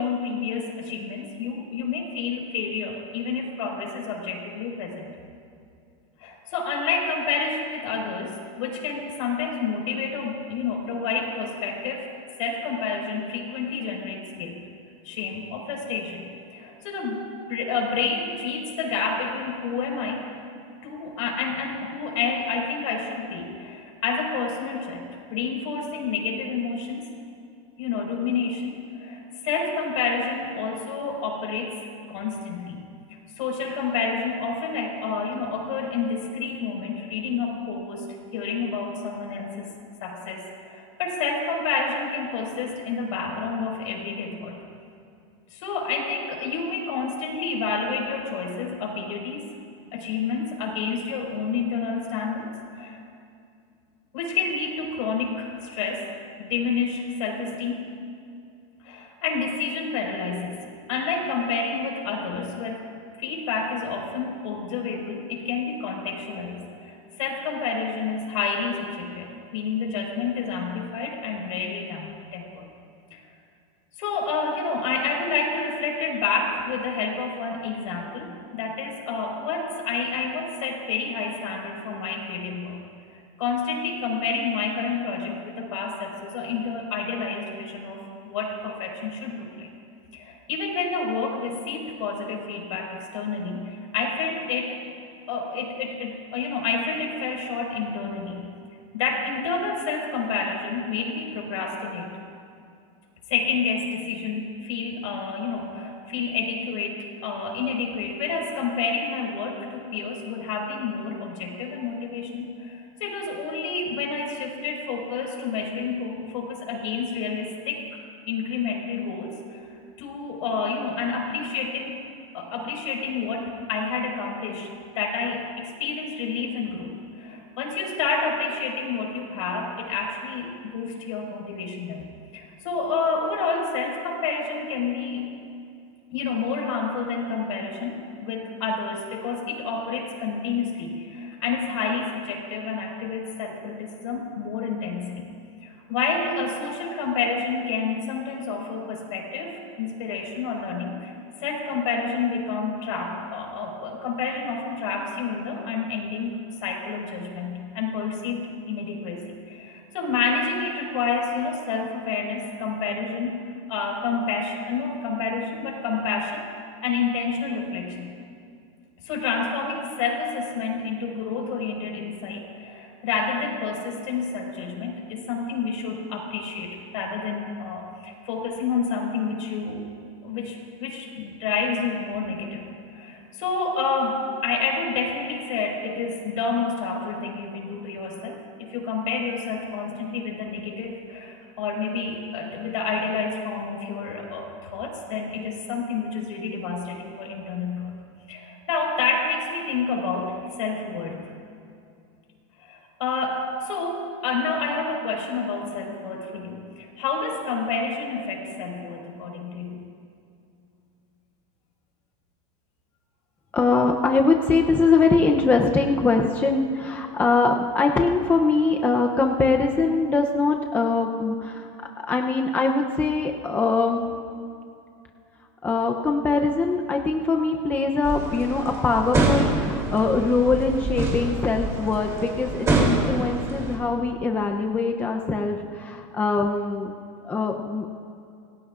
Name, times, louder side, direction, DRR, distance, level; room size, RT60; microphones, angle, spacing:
voice 1, 0.0-5.1 6.2-12.1 12.4-14.6 15.0-16.2 16.5-20.2 20.8-25.0 25.3-27.0 27.8-31.8 32.1-32.8 33.4-39.7 40.0-44.6 45.5-49.5 49.9-52.5 52.7-53.0 54.1-56.1 56.4-57.8 58.8-60.6 60.9-62.9 63.2-72.7 73.1-73.2 74.0-82.8 83.1-89.7 90.1-94.8 95.3-98.5 98.9-102.1 103.3-118.0 118.3-119.7 120.0-122.0 122.3-124.7 124.9-132.1 132.3-135.2 136.1-145.3 145.6-151.1 151.4-163.4 163.7-166.5 166.8-168.1 169.0-179.9 180.2-182.6 182.9-197.9 198.3-201.2 202.6-209.8, left 5 dB, 80° left, -1 dB, 5.0 m, -29 dB
voice 2, 213.5-221.7 222.1-224.1 225.6-236.9 237.2-237.9, left 4 dB, 10° left, 3 dB, 0.6 m, -22 dB
sound 1, 228.0-233.8, right 2 dB, 20° right, 3.1 m, -25 dB
26.5 x 18.5 x 2.5 m, 2.4 s
supercardioid pair, 165°, 16 cm